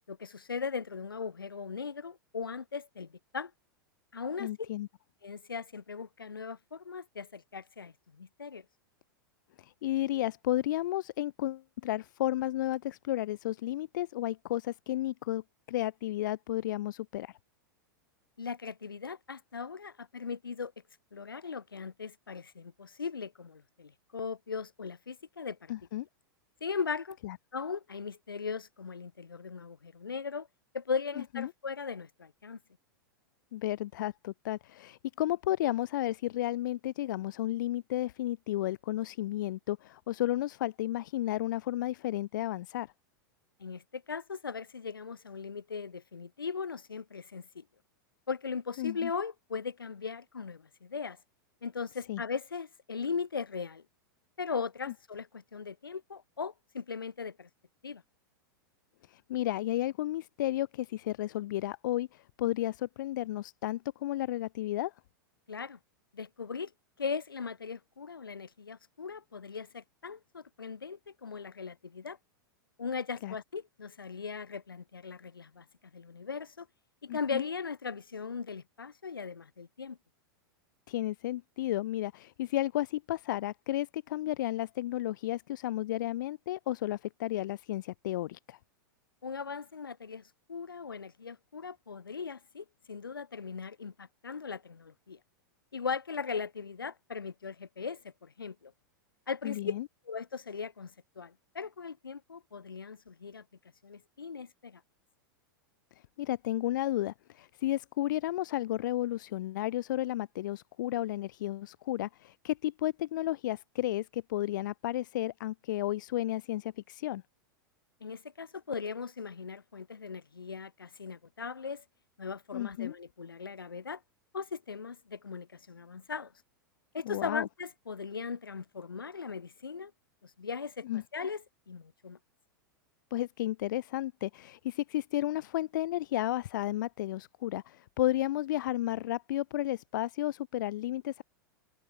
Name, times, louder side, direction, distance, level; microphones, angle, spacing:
voice 1, 0.1-3.5 4.1-4.7 5.2-8.6 18.4-20.7 21.1-25.7 26.6-27.2 27.5-30.5 30.7-32.6 43.6-47.6 48.3-51.2 51.6-53.8 54.4-57.5 57.8-58.0 65.5-65.8 66.1-66.7 67.0-72.2 72.8-75.7 75.9-76.7 77.0-80.0 89.2-90.2 90.5-95.2 95.7-98.7 99.3-99.8 100.1-103.4 103.8-104.8 118.0-121.8 122.2-124.0 124.3-126.3 126.9-129.9 130.2-132.2, left 5 dB, 85° left, 4.6 m, -38 dB
voice 2, 4.4-4.9 9.6-15.4 15.7-17.3 25.7-26.1 27.2-27.4 31.3-31.5 33.5-42.9 48.8-49.1 52.1-52.2 59.1-64.9 73.2-73.3 77.1-77.4 80.9-88.6 99.4-99.8 106.2-117.2 122.5-122.9 127.0-127.5 130.8-131.0 133.1-141.2, left 14 dB, 60° left, 2.4 m, -32 dB
hypercardioid pair, 100°, 11 cm